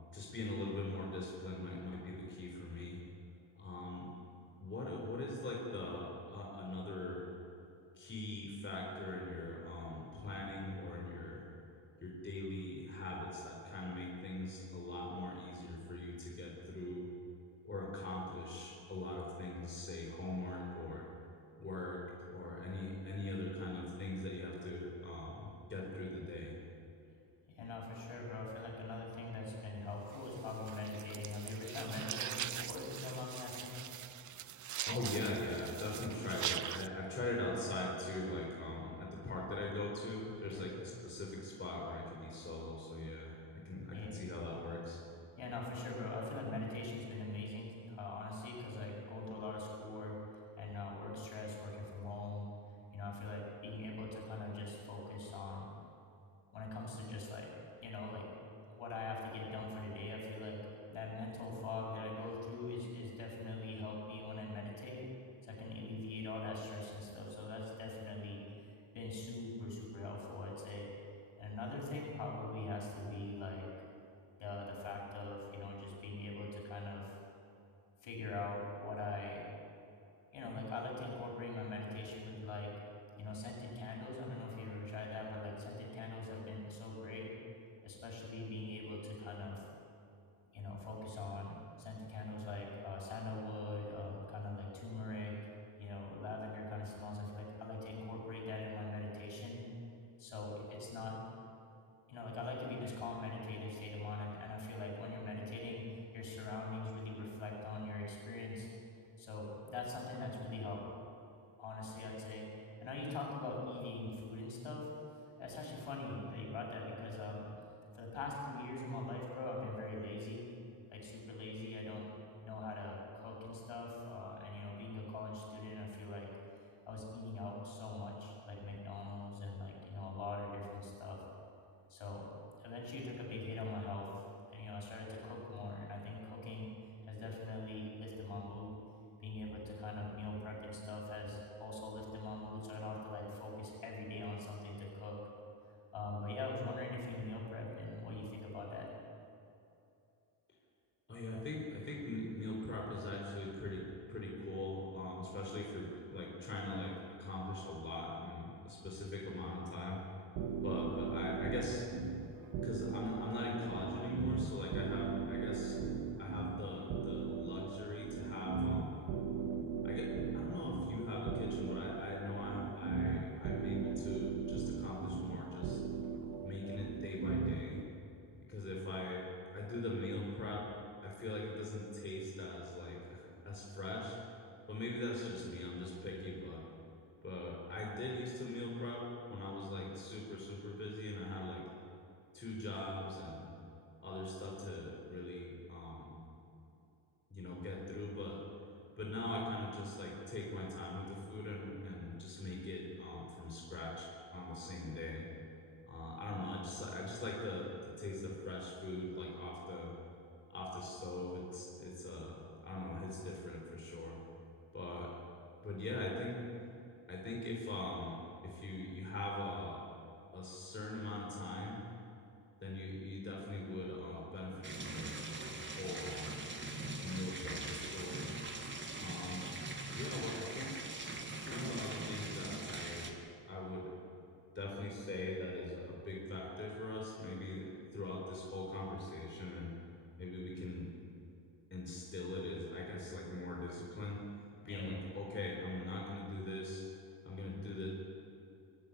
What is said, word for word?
Just being a little bit more disciplined might might be the key for me. Um, what i what is, like, the a another key factor in your, um, planning or in your your daily habits that kinda make things a lot more easier for you to get through or accomplish a lot of things, say, homework or work or any any other kind of things that you have to, um, get through the day? Yeah, no, for sure, bro. I feel like another thing that's been helpful is probably meditating. Have you ever tried meditating before? Is that long time? Oh, yeah, yeah, I've definitely tried it. I I've tried it outside too, like, um, at the park that I go to, there's, like, a specific spot where I can be solo, so yeah, I can I can Yeah. see how that works. Yeah, no, for sure, bro. I feel like meditation's been amazing, uh, honestly, because like going through a lot of schoolwork and uh, work stress, working from home. You know, I feel like being able to kind of just focus on when it comes to just like you know like what I have to get done for the day. I feel like that mental fog that I go through is is definitely helped me when I meditate, so I can alleviate all that stress and stuff. So that's definitely been super super helpful, I'd say. Another thing probably has to be like the the fact of you know just being able to kind of figure out what I you know like I like to incorporate my meditation with like you know scented candles. I don't know if you ever tried that, but like scented candles have been so great, especially being able to kind of you know focus on scented candles like uh, sandalwood, um, kind of like turmeric, you know lavender kind of smells. I feel like I like to incorporate that in my meditation, so it's not you know, like I like to be in this calm meditative state of mind, and, and I feel like when you're meditating, your surroundings really reflect on your experience. So that's something that's really helped, honestly, I'd say. And now you talked about eating food and stuff. That's actually funny that you brought that because um, for the past three years of my life, bro, I've been very lazy, like super lazy. I don't know how to cook and stuff. Uh, and you know, being a college student, I feel like I was eating out so much, like McDonald's and like you know a lot of different stuff. So eventually it took a big hit on my health. And you know, I started to cook more, and I think cooking has definitely lifted my mood. Being able to kind of meal prep and stuff has also lifted my mood, so I don't have to like focus every day on something to cook. Um, but yeah, I was wondering if you meal prep and what you think about that. Oh yeah, I think I think m- meal prep is actually pretty pretty cool, um, especially if you're like trying to like accomplish a lot in a specific amount of time. But, but I, I guess because I'm I'm not in college anymore, so like I have I guess I have the the luxury to have um I get I don't know if you have a kitchen, but I I know I I I'm able to just accomplish more just making it day by day. Because if I I do the meal prep, I feel like it doesn't taste as like as fresh. But maybe that's just me. I'm just picky, but but I did used to meal prep when I was like super super busy and I had like two jobs and other stuff to really um you know get through. But but now I kind of just like take my time with the food and, and just make it um from scratch on the same day. Uh, I don't know. I just I just like the, the taste of fresh food like off the off the stove. It's it's uh I don't know. It's different for sure. But but yeah, I think I think if um if you you have a a certain amount of time, then you you definitely would uh, benefit from the whole um, meal prep for sure. Um, yeah, well, I think one of the other things that I I would definitely say that is a big factor for us, maybe throughout this whole conversation, and maybe we can instill it is, I guess, like more discipline. Being Yeah. like, okay, I'm not gonna do this. I'm gonna do the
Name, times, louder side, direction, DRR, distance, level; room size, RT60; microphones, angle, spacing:
voice 1, 0.1-3.0 3.5-4.1 4.6-7.3 8.0-11.4 12.0-17.1 17.6-21.1 21.6-26.5 34.9-43.4 43.6-45.0 151.1-156.9 157.2-160.0 160.6-161.8 162.6-165.8 166.2-169.1 169.8-175.8 176.4-177.8 178.5-179.3 179.5-180.6 181.0-184.2 184.7-186.6 187.2-189.0 189.3-191.6 192.3-193.5 194.0-196.2 197.3-198.4 199.0-205.3 205.9-209.9 210.5-214.2 214.7-215.1 215.6-216.4 217.1-219.8 220.3-221.8 222.6-226.4 227.0-228.3 229.0-229.5 229.9-230.8 231.4-233.2 233.5-233.9 234.5-239.7 240.2-240.9 241.7-244.2 244.6-246.8 247.2-247.9, left 2 dB, 25° left, -2 dB, 4.4 m, -42 dB
voice 2, 27.5-33.8 40.3-40.7 43.9-44.2 45.4-50.2 50.6-52.4 52.9-55.7 56.5-57.5 57.8-58.3 58.7-60.6 60.9-65.0 65.4-70.9 71.4-73.7 74.4-77.2 78.0-79.4 80.3-82.7 83.2-87.3 87.8-89.7 90.5-95.4 95.8-99.6 100.2-101.2 102.1-108.7 109.2-110.8 111.6-112.5 112.8-114.9 115.4-117.5 117.9-120.4 120.9-122.1 122.4-126.3 126.9-131.2 131.9-132.2 132.6-134.2 134.5-136.7 137.0-138.7 139.2-145.2 145.9-148.9 244.6-244.9, left 3 dB, 75° left, -1 dB, 7.6 m, -43 dB
sound 1, 30.1-36.9, right 12 dB, 40° right, 0.4 m, -43 dB
sound 2, 160.4-177.8, right 6 dB, 80° right, 1.8 m, -39 dB
sound 3, 224.6-233.1, right 2 dB, 20° right, 2.0 m, -43 dB
24.0 x 15.0 x 9.8 m, 2.7 s
cardioid pair, 170°, 49 cm